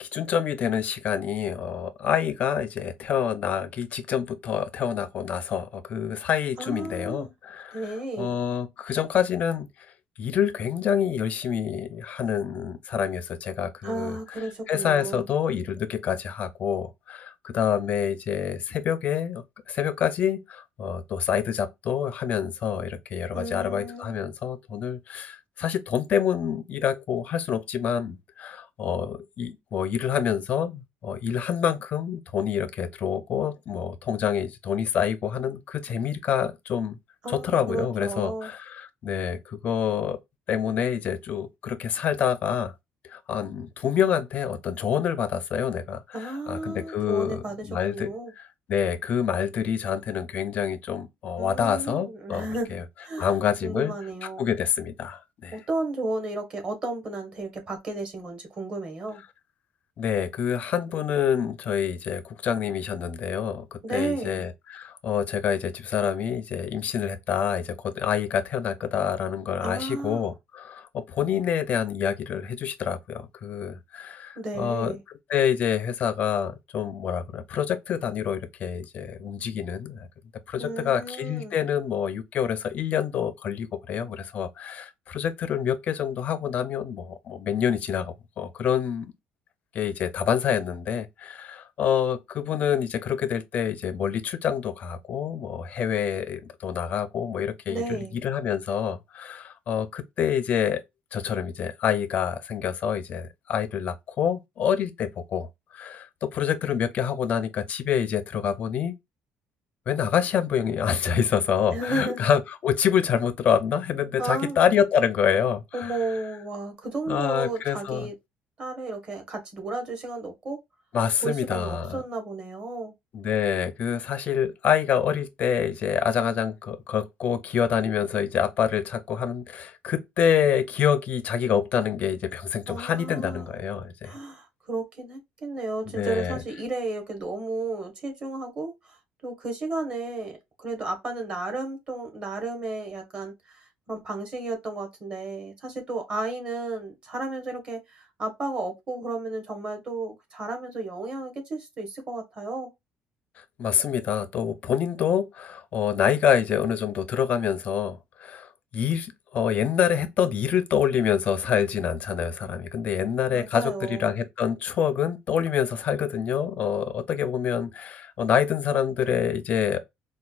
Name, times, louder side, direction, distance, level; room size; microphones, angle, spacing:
voice 1, 0.0-9.7 10.2-14.2 14.7-37.0 37.3-40.2 40.5-42.7 43.0-52.8 53.2-53.9 54.2-55.6 60.0-75.0 75.3-80.1 80.5-89.1 89.7-100.8 101.1-108.9 109.9-116.0 117.1-118.1 120.9-122.0 123.1-134.2 135.9-136.4 153.6-169.8, left 8 dB, 45° left, 0.5 m, -27 dB
voice 2, 6.6-7.3 7.7-8.3 13.8-15.2 23.3-24.1 37.2-38.5 46.1-48.3 51.4-52.8 53.0-53.3 53.6-54.5 55.5-59.2 63.8-64.4 69.6-70.3 74.4-75.0 80.6-81.5 97.7-98.2 111.7-112.2 114.2-114.6 115.7-118.1 118.6-120.6 121.2-122.9 132.7-133.6 134.0-139.0 139.2-152.7 163.3-164.0, right 2 dB, 30° right, 1.1 m, -33 dB
4.3 x 2.3 x 2.3 m
cardioid pair, 155°, 4 cm